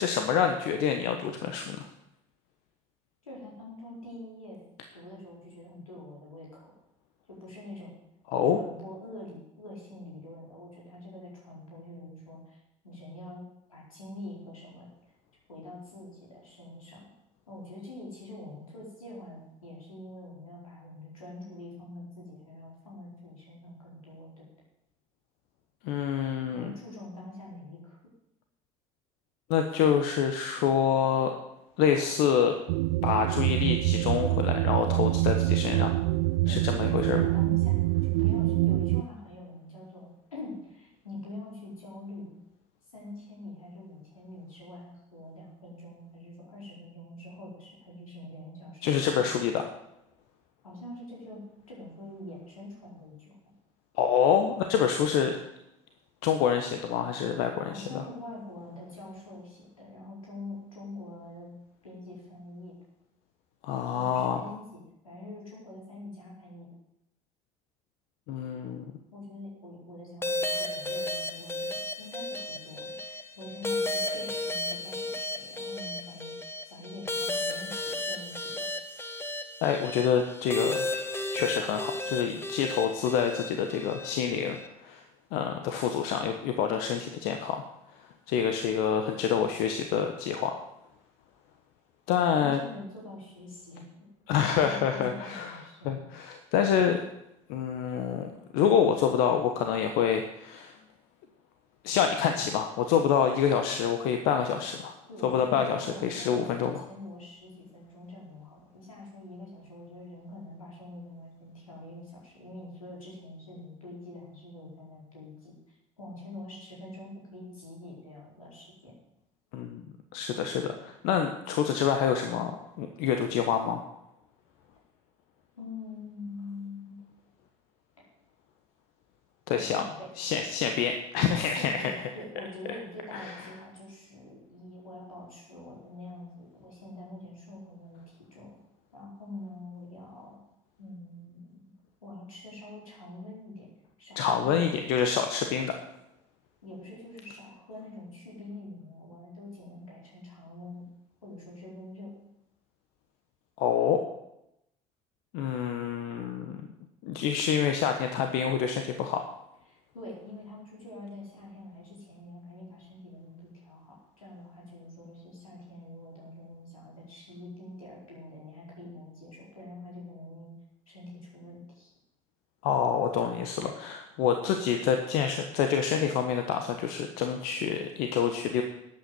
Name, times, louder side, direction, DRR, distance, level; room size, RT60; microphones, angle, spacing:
voice 1, 0.0-1.9 8.3-8.6 25.8-26.7 29.5-31.3 31.8-32.6 33.0-35.9 36.5-37.3 48.8-49.6 53.9-55.4 56.2-58.0 63.6-64.4 68.3-68.8 79.6-80.9 81.3-85.0 85.3-87.6 88.0-90.6 92.1-92.6 94.3-95.6 95.8-97.0 97.5-100.8 101.8-104.9 105.2-106.8 119.5-119.9 120.1-123.8 129.5-129.8 130.2-131.9 133.1-133.5 144.2-145.7 153.6-154.0 155.3-156.7 157.0-159.2 172.6-178.6, left 8 dB, 65° left, 6 dB, 1.3 m, -27 dB
voice 2, 3.2-4.6 4.9-6.7 7.3-8.0 8.6-12.6 12.8-13.4 13.7-14.9 15.5-17.1 17.5-24.5 26.5-28.0 36.4-42.4 42.9-49.3 50.6-53.4 57.7-61.5 61.8-62.7 63.9-66.7 69.1-76.3 76.7-78.7 92.4-96.1 105.1-115.5 116.0-118.9 125.5-127.0 128.0-128.1 129.5-130.1 131.3-138.5 138.9-140.4 140.8-141.6 142.0-143.7 144.0-144.8 146.6-150.8 151.2-152.1 159.7-170.5 170.9-171.9, left 2 dB, 90° left, -3 dB, 4.7 m, -45 dB
sound 1, 32.7-39.0, right 18 dB, 70° right, 0.5 m, -25 dB
sound 2, 70.2-84.7, left 1 dB, 15° left, 1.5 m, -34 dB
12.5 x 8.7 x 8.0 m, 0.83 s
figure-of-eight pair, 60°, 17 cm